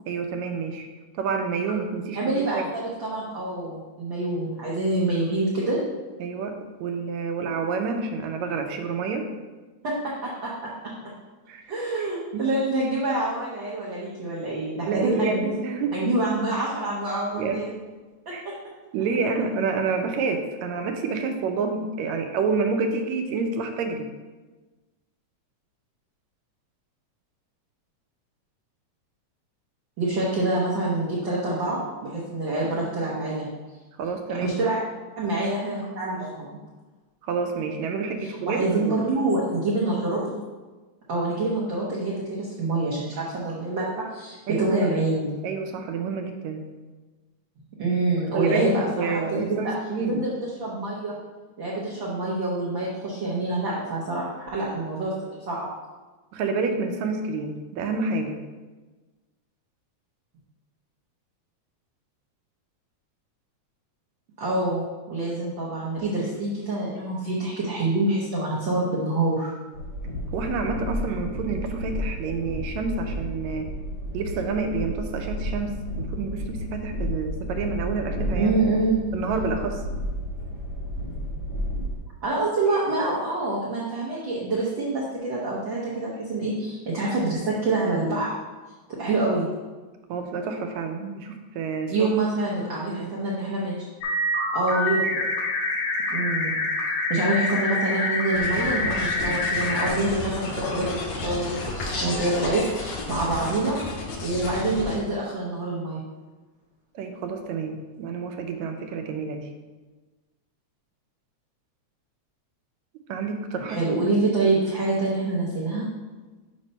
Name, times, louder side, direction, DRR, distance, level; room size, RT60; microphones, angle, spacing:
voice 1, 0.1-0.9 1.1-2.7 6.2-9.3 11.5-11.7 12.3-12.5 14.9-16.1 17.3-17.7 18.3-18.4 18.9-24.1 34.0-34.6 37.2-39.0 44.5-44.9 45.4-46.7 48.3-50.2 56.3-58.4 70.3-73.8 74.1-78.5 79.1-79.8 90.1-92.1 92.9-93.1 107.0-109.5 113.1-113.9, right 4 dB, 80° right, 5 dB, 1.9 m, -28 dB
voice 2, 2.1-5.8 9.8-10.0 10.2-10.7 11.7-15.6 15.9-17.7 30.0-33.5 34.4-34.8 35.2-36.6 38.2-40.4 41.1-45.3 47.8-49.7 50.1-50.3 50.6-51.1 51.6-55.1 55.5-55.7 64.4-69.5 78.3-79.0 82.2-88.3 89.0-89.5 91.9-93.8 94.5-95.2 96.1-96.5 97.1-103.8 104.2-106.0 113.7-115.9, right 2 dB, 60° right, -6 dB, 1.3 m, -26 dB
Train, 69.7-82.0, equal, 55° left, 1.2 m, -32 dB
sound 1, 94.0-99.9, left 2 dB, 90° left, 2.7 m, -26 dB
sound 2, 98.3-105.0, left 2 dB, 70° left, 2.2 m, -32 dB
6.6 x 3.1 x 5.3 m, 1.2 s
omnidirectional pair, 3.3 m